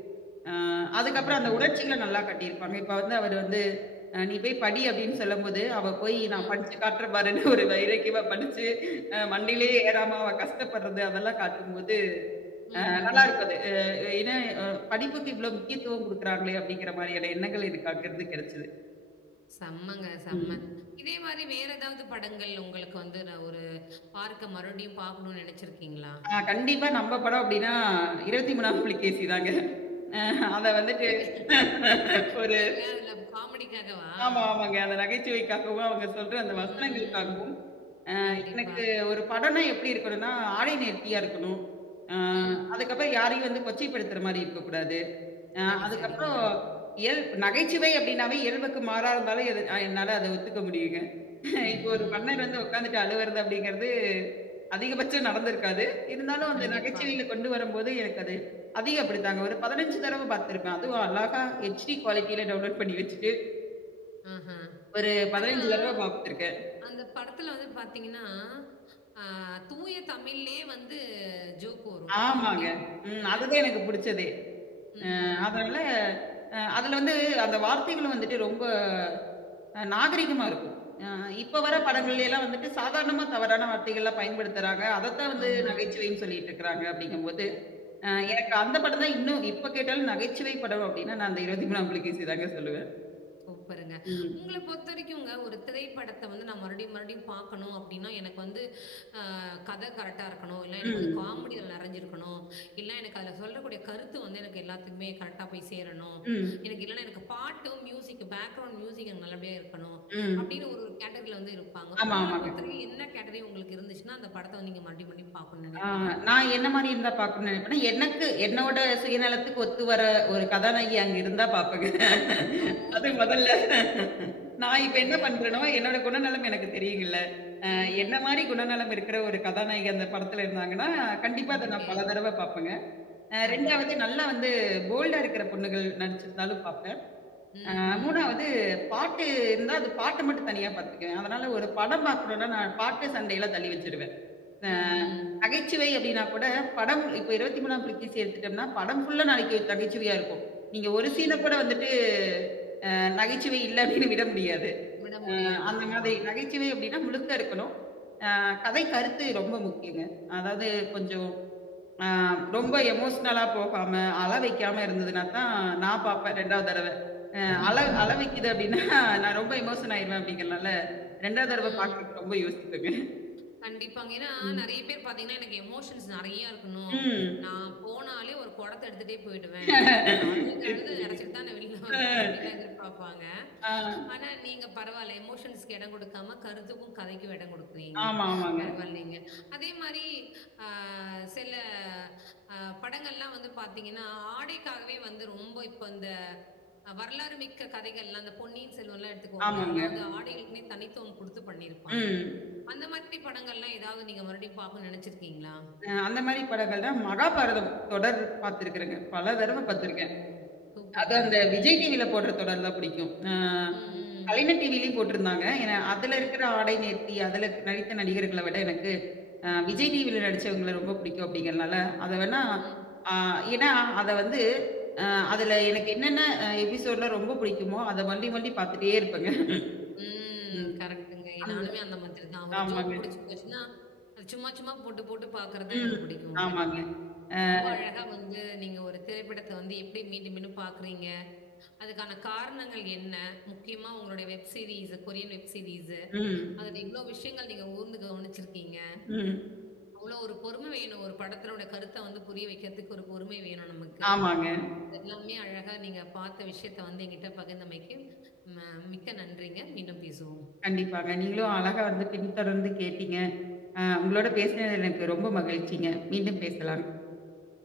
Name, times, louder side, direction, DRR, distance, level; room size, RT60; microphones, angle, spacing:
voice 1, 0.4-3.8 4.1-12.2 12.7-18.7 20.3-20.6 26.2-29.7 30.1-32.8 34.2-37.5 38.1-41.6 42.1-45.1 45.5-46.6 47.0-51.1 51.4-54.3 54.7-58.4 58.7-63.4 64.9-66.6 72.1-74.3 75.0-76.2 76.5-79.2 79.7-80.7 81.0-87.6 88.0-92.9 94.1-94.4 100.8-101.2 106.2-106.6 110.1-110.4 112.0-112.5 115.7-127.3 127.6-132.8 133.3-137.0 137.6-144.1 144.6-145.1 145.4-150.4 150.7-152.5 152.8-154.7 155.2-157.7 158.2-161.3 162.0-167.0 167.3-170.9 171.2-173.1 174.4-174.6 176.9-177.3 179.6-181.2 181.9-182.5 183.6-184.1 187.9-188.7 199.4-199.9 201.9-202.3 205.8-210.1 210.9-213.8 214.3-219.0 219.4-222.6 223.0-224.7 225.0-229.6 230.5-230.7 231.4-231.7 232.5-233.0 235.7-236.0 236.3-236.9 237.3-237.8 246.1-246.5 249.1-249.4 254.0-254.7 260.6-263.3 263.7-266.8, left 1 dB, 5° left, 2 dB, 0.7 m, -28 dB
voice 2, 1.1-1.8 2.1-2.2 6.3-6.6 9.4-9.8 12.7-13.3 19.5-20.6 21.0-26.2 31.0-31.6 32.5-34.5 36.4-37.5 38.2-38.9 42.3-42.7 45.7-46.5 51.6-52.6 56.3-57.2 64.2-64.8 65.3-66.0 66.8-72.9 73.2-73.6 74.9-75.6 81.6-82.1 85.3-85.9 88.1-88.4 93.5-116.1 122.6-123.5 124.7-125.8 126.7-126.8 127.7-128.2 131.5-132.1 133.4-133.8 137.5-138.2 144.6-145.3 151.0-151.4 155.0-156.2 159.1-159.2 162.5-162.7 164.7-165.0 166.3-166.5 167.9-168.6 171.6-172.1 173.6-177.0 177.4-179.8 180.2-196.4 196.8-202.1 202.7-205.7 209.6-210.5 210.7-211.9 213.7-214.4 216.1-216.4 219.4-219.6 222.6-222.8 225.7-225.8 229.9-233.7 234.2-236.6 237.4-241.3 241.6-246.1 246.6-249.0 249.9-254.2 254.9-258.1 258.4-260.5, left 4 dB, 70° left, 8 dB, 0.6 m, -40 dB
sound 1, 167.4-171.9 172.4-172.5, right 2 dB, 45° right, 0.5 m, -41 dB
15.0 x 7.9 x 3.8 m, 2.5 s
head